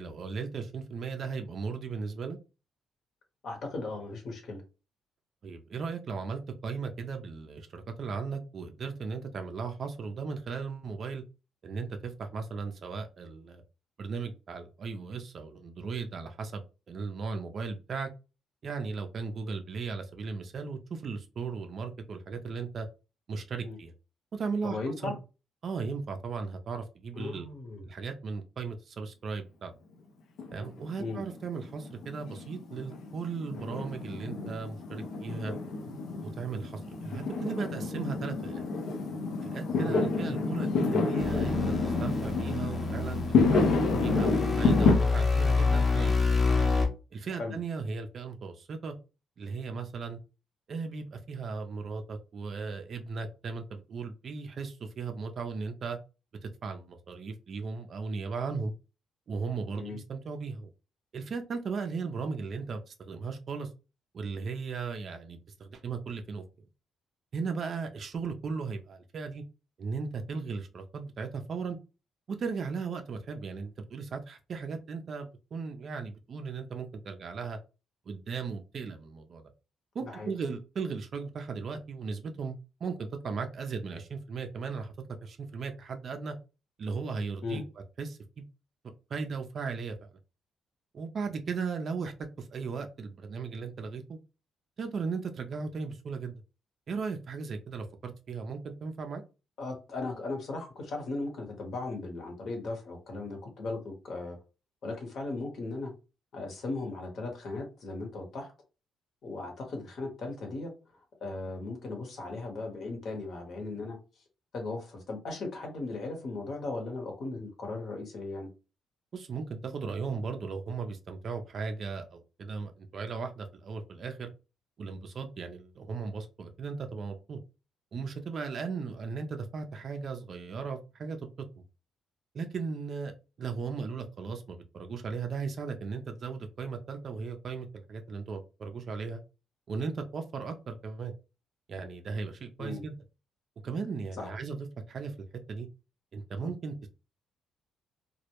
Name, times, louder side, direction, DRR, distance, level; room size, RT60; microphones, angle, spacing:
voice 1, 0.0-2.4 5.4-11.2 11.6-13.6 14.0-18.1 18.6-22.9 23.3-23.9 24.3-24.8 25.0-25.1 25.6-27.5 27.8-29.7 30.5-35.5 36.2-38.6 39.4-43.7 44.0-46.4 47.1-48.9 49.4-50.2 50.7-56.0 56.4-58.7 59.3-60.7 61.1-63.7 64.1-66.4 67.3-69.4 69.8-71.8 72.3-77.6 78.1-79.4 79.9-82.6 82.8-84.9 85.2-86.4 86.8-87.6 88.0-88.4 89.1-89.9 90.9-94.2 94.8-96.4 96.9-99.2 119.1-124.3 124.8-127.4 127.9-131.5 132.3-139.2 139.7-141.1 141.7-142.9 143.6-144.6 144.9-145.1 145.5-145.7 146.1-146.9, right 5 dB, 45° right, 5 dB, 0.3 m, -37 dB
voice 2, 3.4-4.6 23.6-23.8 24.6-25.2 27.1-27.8 31.0-31.2 39.8-40.0 47.4-47.6 59.7-60.0 80.0-80.3 87.4-87.6 99.6-104.4 104.8-105.9 106.3-108.5 109.2-110.7 111.2-114.0 114.5-118.5 142.6-142.8 144.2-144.3, left 3 dB, 55° left, 2 dB, 0.9 m, -37 dB
Fireworks, 30.4-44.9, left 3 dB, 75° left, 0.5 m, -29 dB
sound 1, 41.2-46.9, left 4 dB, 20° left, 0.6 m, -27 dB
2.1 x 2.0 x 2.9 m, 0.31 s
cardioid pair, 140°, 0 cm